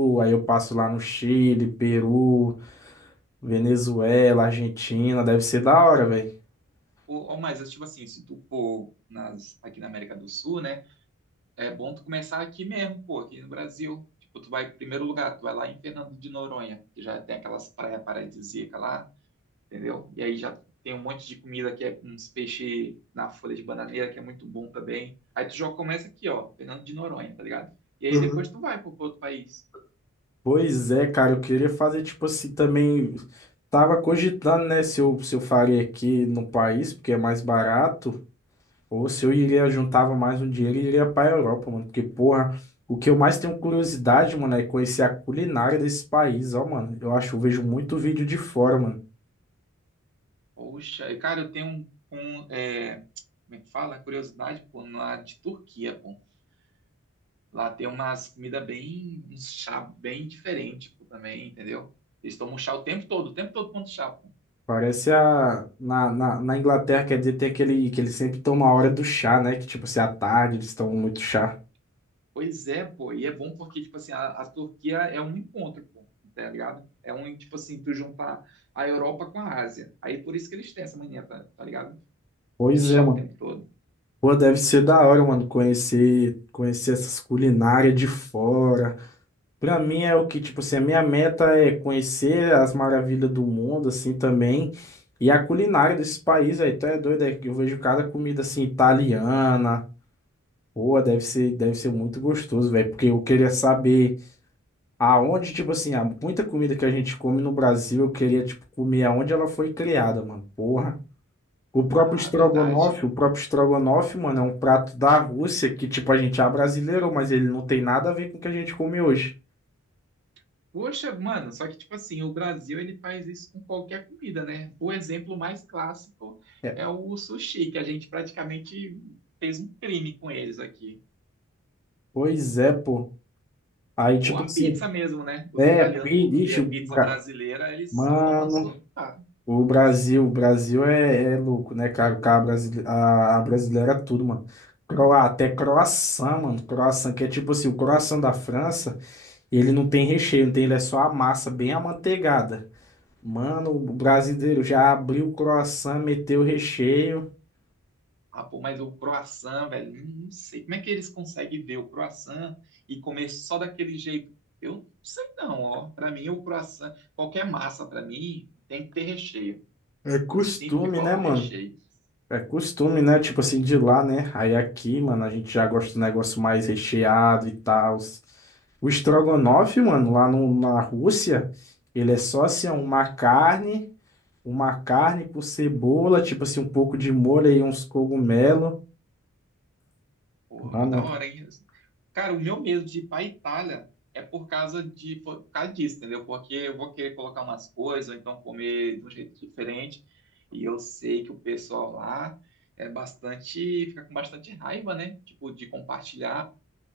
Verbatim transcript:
aí eu passo lá no Chile, Peru, Venezuela, Argentina, deve ser da hora, velho. Ou, ou mais, tipo assim, se tu for nas, aqui na América do Sul, né? É bom tu começar aqui mesmo, pô, aqui no Brasil. Tipo, tu vai, em primeiro lugar, tu vai lá em Fernando de Noronha, que já tem aquelas praias paradisíacas lá, entendeu? E aí já tem um monte de comida que é uns peixes na folha de bananeira, que é muito bom também. Aí tu já começa aqui, ó, Fernando de Noronha, tá ligado? E aí depois tu vai pro outro país. Pois é, cara, eu queria fazer tipo assim também. Tava cogitando, né, se eu, se eu faria aqui no país, porque é mais barato, ou se eu iria, juntava mais um dinheiro e iria pra Europa, mano. Porque, porra, o que eu mais tenho curiosidade, mano, é conhecer a culinária desse país, ó, mano. Eu acho, eu vejo muito vídeo de fora, mano. Poxa, e cara, eu tenho um, um, é, como é que fala? Curiosidade, pô, na de Turquia, pô. Lá tem umas comidas bem, um chá bem diferente, pô, também, entendeu? Eles tomam chá o tempo todo, o tempo todo tomam chá, pô. Parece a. Na, na, na Inglaterra, quer dizer, tem aquele que eles sempre tomam a hora do chá, né? Que tipo assim, à tarde eles tomam muito chá. Pois é, pô, e é bom porque, tipo assim, a, a Turquia é um encontro, pô, tá ligado? É um, tipo assim, tu juntar a Europa com a Ásia. Aí por isso que eles têm essa mania, tá, tá ligado? De Pois é, chá o mano. tempo todo. Pô, deve ser da hora, mano, conhecer, conhecer essas culinárias de fora. Pra mim é o que, tipo assim, a minha meta é conhecer as maravilhas do mundo, assim, também. E a culinária desse país, aí, tu é doido, é que eu vejo cada comida, assim, italiana. Pô, deve ser, deve ser muito gostoso, velho, porque eu queria saber aonde, tipo assim, há muita comida que a gente come no Brasil, eu queria, tipo, comer aonde ela foi criada, mano, porra. O próprio Ah, verdade. estrogonofe, o próprio estrogonofe, mano, é um prato da Rússia que, tipo, a gente abrasileirou, mas ele não tem nada a ver com o que a gente come hoje. Poxa, mano, só que, tipo assim, o Brasil, ele faz isso com qualquer comida, né? O exemplo mais clássico É, é o sushi, que a gente praticamente fez um crime com eles aqui. pois é, pô. Aí, Ou tipo a assim, pizza mesmo, né? Os é, italianos, por pri- ixi, a pizza ca- brasileira, eles mano, avançou, tá? o Brasil, o Brasil é, é louco, né, cara? O cara brasile- a, a brasileira é tudo, mano. Cro- Até croissant, mano. Croissant, que é tipo assim, o croissant da França, ele não tem recheio, não tem, ele é só a massa bem amanteigada. Mano, o brasileiro já abriu o croissant, meteu o recheio. Ah, pô, mas o croissant, velho, não sei. Como é que eles conseguem ver o croissant e comer só daquele jeito? Eu não sei não, ó. Pra mim, o croissant, qualquer massa, pra mim, tem que ter recheio. É Eu sinto que costume, né, falta mano? recheio. É costume, né? Tipo assim, de lá, né? Aí aqui, mano, a gente já gosta do negócio mais recheado e tal. O estrogonofe, mano, lá no, na Rússia, ele é só assim, ó, uma carne, uma carne com cebola, tipo assim, um pouco de molho e uns cogumelos. Porra, mas da Mano, hora, hein? Cara, o meu medo de ir pra Itália é por causa de, por causa disso, entendeu? Porque eu vou querer colocar umas coisas, ou então comer de um jeito diferente. E eu sei que o pessoal lá é bastante, fica com bastante raiva, né? Tipo, de compartilhar.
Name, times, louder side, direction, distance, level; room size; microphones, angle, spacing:
voice 1, 0.0-2.5 3.4-6.3 28.1-28.4 30.5-33.2 33.7-38.1 38.9-42.6 42.9-49.0 64.7-71.5 82.6-83.2 84.2-86.3 86.6-89.1 89.6-94.9 95.2-99.8 100.8-104.1 105.0-108.5 108.8-111.0 111.7-119.3 126.6-126.7 132.2-133.0 134.0-134.7 135.6-137.1 137.9-138.7 139.5-144.4 144.9-152.6 153.2-157.2 170.0-171.4 172.3-178.2 178.8-181.4 181.9-183.8 184.5-188.7 190.7-191.0, left 1 dB, 15° left, 0.4 m, -21 dB
voice 2, 7.1-10.8 11.6-14.0 14.4-19.0 19.7-20.5 20.8-27.7 28.0-29.6 50.6-51.9 52.1-53.0 53.5-56.1 57.5-61.9 62.2-64.3 72.4-76.0 76.4-78.4 78.8-82.0 82.7-83.7 112.0-112.9 120.7-129.2 129.4-131.0 134.2-139.2 158.3-162.5 162.9-164.2 164.6-166.9 167.2-168.4 168.7-169.6 170.3-170.7 171.0-171.7 190.5-191.6 192.1-193.8 194.1-199.3 199.6-199.9 200.5-202.3 202.8-206.4, right 4 dB, 55° right, 0.5 m, -32 dB
2.3 x 2.1 x 2.9 m
head